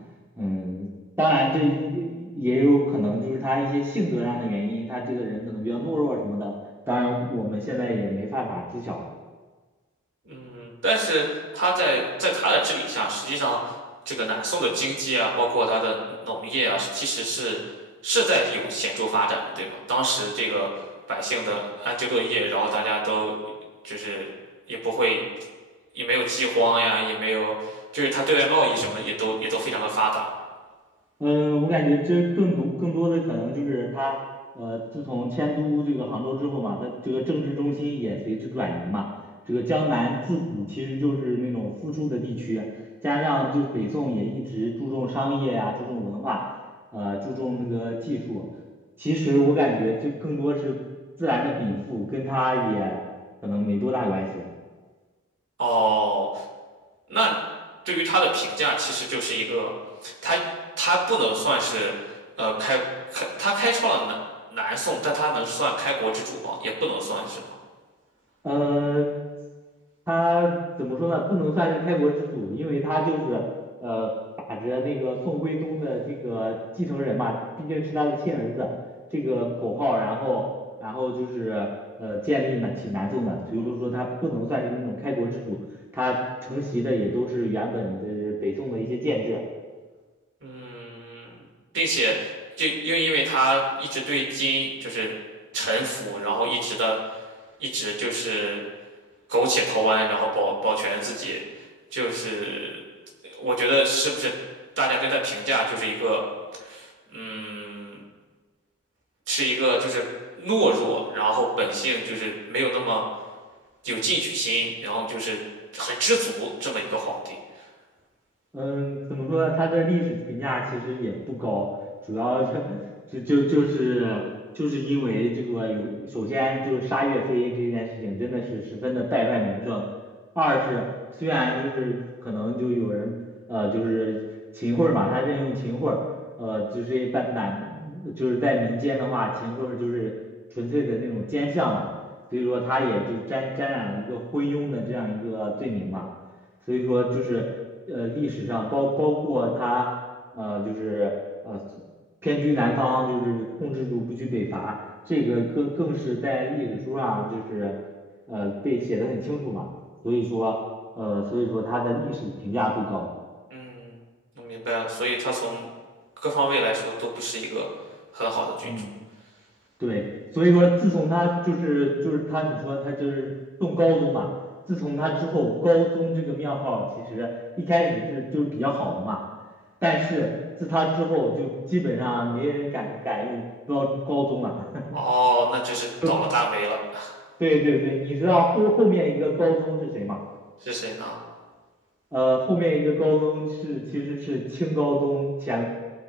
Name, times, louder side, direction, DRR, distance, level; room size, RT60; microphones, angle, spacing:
voice 1, 0.4-0.9 1.2-6.5 6.9-9.0 28.8-28.9 31.2-34.1 34.5-39.0 39.5-42.7 43.0-46.4 46.9-48.4 49.0-50.8 51.2-53.0 53.4-54.4 68.4-69.1 70.1-73.4 73.8-74.1 74.5-78.7 79.1-80.4 80.8-81.7 82.0-85.6 85.9-89.4 118.5-121.7 122.1-122.9 123.1-124.2 124.5-129.8 130.3-130.9 131.2-133.2 133.5-134.2 134.5-136.0 136.4-140.2 140.5-141.8 142.3-146.1 146.7-147.5 147.9-149.9 150.3-151.1 151.4-151.8 152.2-154.7 155.1-157.7 158.3-159.6 160.0-160.6 161.0-163.1 168.6-168.9 169.8-170.1 170.3-173.3 173.6-174.3 174.7-179.2 179.8-180.3 180.6-183.4 183.7-185.0 186.0-186.2 187.4-190.2 192.1-195.7, equal, 10° right, -3 dB, 1.3 m, -25 dB
voice 2, 10.3-11.3 11.5-13.7 14.1-17.6 18.0-20.7 21.1-23.3 23.8-24.2 24.7-25.2 25.9-30.3 55.6-56.4 57.1-57.4 57.9-59.7 60.0-60.5 60.8-61.9 62.4-62.8 63.1-64.1 64.5-67.4 90.4-91.3 91.7-92.3 92.6-95.1 95.5-97.0 97.6-98.6 99.3-101.4 101.9-102.8 103.2-104.3 104.8-106.2 106.6-108.0 109.3-110.0 110.4-113.0 113.8-115.4 115.7-117.4 163.5-164.0 164.4-165.7 166.2-167.7 168.1-168.8 184.9-187.2 190.7-191.2, right 2 dB, 65° right, -1 dB, 2.4 m, -25 dB
18.5 x 8.7 x 2.5 m, 1.4 s
head